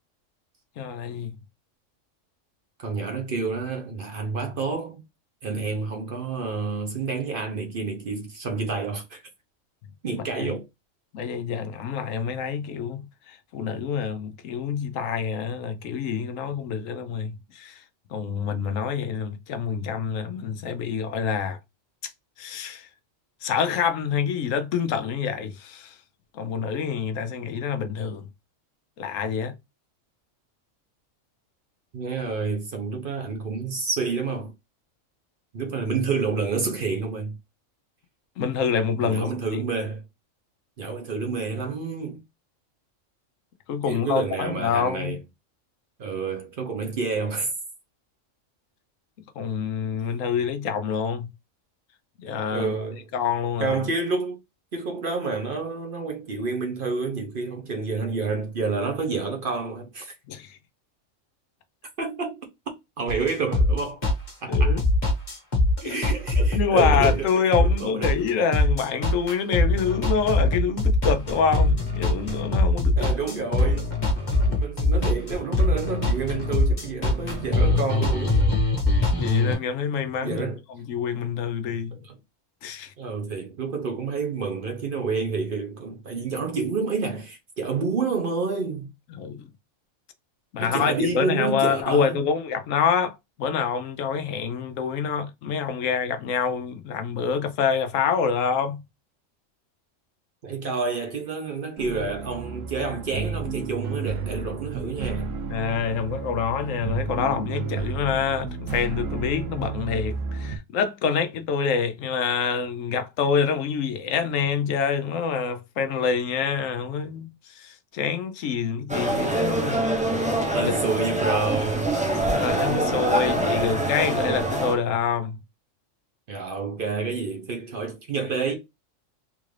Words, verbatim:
Ờ, là gì? Con nhỏ nó kêu đó là anh quá tốt nên em không có ờ, xứng đáng với anh này kia này kia, xong chia tay không? Nghiệt cay Bởi không? bởi vậy giờ ngẫm lại mới thấy kiểu phụ nữ mà kiểu chia tay à, là kiểu gì cũng nói cũng được hết đâu mày. Còn mình mà nói vậy là trăm phần trăm là mình sẽ bị gọi là sở khanh hay cái gì đó tương tự như vậy. Còn phụ nữ thì người ta sẽ nghĩ đó là bình thường, lạ vậy á. Nghe rồi xong lúc đó anh cũng suy đúng không, lúc đó là Minh Thư một lần nó xuất hiện không ơi. Minh Thư lại một lần nữa Nhỏ Minh xuất Thư cũng hiện, mê, nhỏ Minh Thư nó mê lắm. cuối Kiểu cùng cái đâu lần có nào gì mà thằng đâu. này ờ, rốt cuộc nó chê không? Còn Minh Thư lấy chồng luôn, Ờ, giờ lấy con luôn không rồi. chứ lúc cái khúc đó mà nó nó quen chị quen Minh Thư á, nhiều khi không chừng giờ giờ giờ là nó có vợ có con luôn á. Không hiểu ý tôi đúng không? Nhưng mà tôi không có nghĩ là thằng bạn tôi nó theo cái hướng đó là cái hướng tích cực, đúng không? Cái hướng đó nó không có tích Ờ, cực. đúng rồi. Nó thiệt nếu mà lúc đó nó nó chị quen Minh Thư chắc bây giờ nó có vợ có con luôn. Vậy nên cảm thấy may mắn là Vợ không chịu quen Minh Thư đi. ờ, thì lúc đó tôi cũng thấy mừng á chứ nó quen thì, thì tại vì nhỏ nó dữ lắm ấy là chợ búa đó ông ơi. Ừ. Nó Mà thôi chợ thì điên bữa luôn, nó nào ờ, chợ. lâu rồi tôi cũng không gặp nó, bữa nào ông cho cái hẹn tôi với nó mấy ông ra gặp nhau làm bữa cà phê cà pháo rồi được không? Để coi nha, chứ nó nó kêu là ông chơi ông chán ông chơi chung á, để để rủ nó thử nha. À, không có câu đó nha, thấy câu đó là ông nhát chữ nó đó. Thằng fan tôi tôi biết nó bận thiệt, nó ít connect với tôi thiệt, nhưng mà gặp tôi là nó vẫn vui vẻ, anh em chơi nó là friendly nha, không có chán chường cái gì hết. Ờ xui nha bro. Ờ, hên xui chị được cái có thể là tôi được không? Rồi ok, cái gì thì thôi chủ nhật đi.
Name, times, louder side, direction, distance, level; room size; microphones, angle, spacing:
voice 1, 0.8-1.3 10.1-10.5 11.1-17.8 18.1-21.6 22.0-22.1 22.4-22.9 23.4-25.9 26.3-28.3 29.0-29.5 38.4-39.6 43.7-45.2 49.4-51.3 52.2-52.7 53.1-53.8 60.3-60.6 64.5-64.8 65.8-66.0 66.5-73.1 79.2-82.0 82.6-82.9 89.1-89.5 90.5-93.1 93.4-98.8 105.5-119.9 120.5-120.7 122.2-125.4, left 6 dB, 80° left, 1.0 m, -26 dB
voice 2, 2.8-5.0 5.4-9.2 10.0-10.6 31.9-34.5 35.5-37.4 39.0-40.0 40.8-42.2 43.9-45.2 46.0-47.5 52.5-53.1 53.6-54.4 54.7-60.1 62.0-62.5 63.0-64.0 64.4-64.8 65.8-67.3 67.6-68.1 73.0-73.9 74.5-78.4 80.2-80.6 81.9-82.2 83.0-88.9 90.6-92.2 100.4-105.3 120.5-121.9 126.3-128.6, right 4 dB, 50° right, 0.7 m, -29 dB
sound 1, 63.1-79.6, left 2 dB, 40° left, 1.1 m, -22 dB
Guilt Is Ringing In My Ears, 101.8-110.6, right 5 dB, 85° right, 1.0 m, -32 dB
sound 2, 118.9-124.7, right 1 dB, 10° right, 0.5 m, -25 dB
3.6 x 2.4 x 3.2 m
omnidirectional pair, 1.3 m